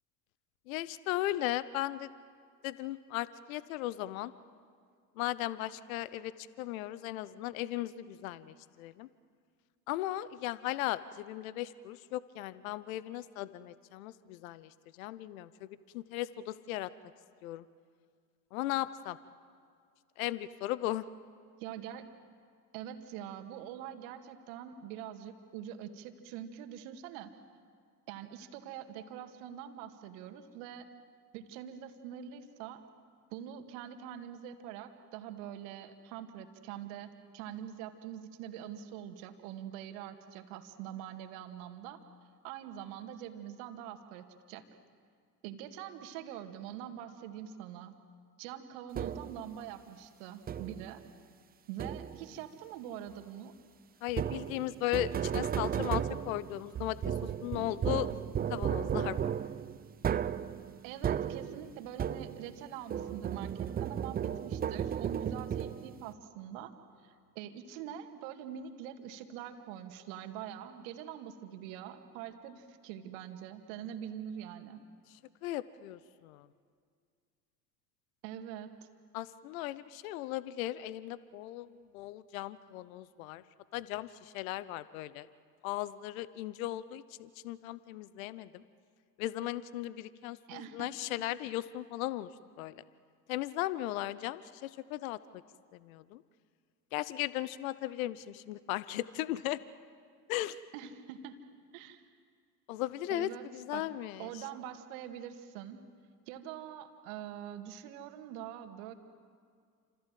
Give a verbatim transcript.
Ya, işte öyle. Ben de dedim artık yeter o zaman. Madem başka eve çıkamıyoruz en azından evimizi güzelleştirelim. Ama ya hâlâ cebimde beş kuruş yok yani. Ben bu evi nasıl adam edeceğim, nasıl güzelleştireceğim bilmiyorum. Şöyle bir Pinterest odası yaratmak istiyorum. Ama ne yapsam? İşte en büyük soru bu. Ya ger evet ya, bu olay gerçekten birazcık ucu açık. Çünkü düşünsene, yani iç doka dekorasyondan bahsediyoruz ve bütçemiz de sınırlıysa bunu kendi kendimize yaparak daha böyle hem pratik hem de kendimiz yaptığımız için de bir anısı olacak. Onun değeri artacak aslında manevi anlamda. Aynı zamanda cebimizden daha az para çıkacak. E, geçen bir şey gördüm, ondan bahsedeyim sana. Cam kavanozdan lamba yapmıştı biri. Ve hiç yaptı mı bu arada bunu? Hayır, bildiğimiz böyle içine salça malça koyduğumuz domates sosunun olduğu kavanozlar bu. Evet, kesinlikle böyle hani reçel almışsındır marketten, ama bitmiştir. Onu güzelce yıkayıp aslında e, içine böyle minik led ışıklar koymuşlar bayağı. Gece lambası gibi ya. Harika bir fikir gibi bence. Denenebilir yani. Şaka yapıyorsun. Evet. Aslında öyle bir şey olabilir. Elimde bol bol cam kavanoz var. Hatta cam şişeler var böyle. Ağızları ince olduğu için içini tam temizleyemedim. Ve zaman içinde biriken su yüzünden şişelerde yosun falan oluştu böyle. Temizlenmiyorlar cam şişe, çöpe dağıtmak istemiyordum. Gerçi geri dönüşüme atabilirmişim, şimdi fark ettim de. Olabilir, evet, bu Evet, bak güzelmiş. oradan başlayabilirsin. Ya da e, düşünüyorum da böyle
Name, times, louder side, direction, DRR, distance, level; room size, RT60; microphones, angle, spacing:
voice 1, 0.7-2.1 2.6-4.3 5.2-9.1 9.9-15.7 15.9-16.9 17.4-17.6 18.5-19.2 20.2-21.1 54.0-58.1 58.5-59.3 75.1-76.5 79.1-83.4 83.7-85.3 85.6-88.6 89.2-92.3 92.6-92.8 93.3-95.2 95.7-96.2 96.9-99.6 100.3-100.6 102.7-104.4, left 15 dB, 55° left, 18 dB, 0.9 m, -37 dB
voice 2, 21.6-22.1 22.7-27.3 28.1-30.9 31.3-32.8 33.3-42.0 42.4-44.6 45.4-47.9 48.4-51.0 51.7-53.6 60.8-66.7 67.0-74.8 78.2-78.7 90.5-90.9 100.7-101.4 101.7-102.0 103.1-103.5 103.7-103.8 104.2-105.8 106.3-108.9, right 10 dB, 55° right, 7 dB, 2.3 m, -44 dB
sound 1, 48.9-49.5 50.5-50.9 51.8-52.3 54.1-62.6 62.9-66.1, right 9 dB, 20° right, 0.7 m, -34 dB
29.0 x 27.0 x 7.7 m, 2.1 s
figure-of-eight pair, 75°, 48 cm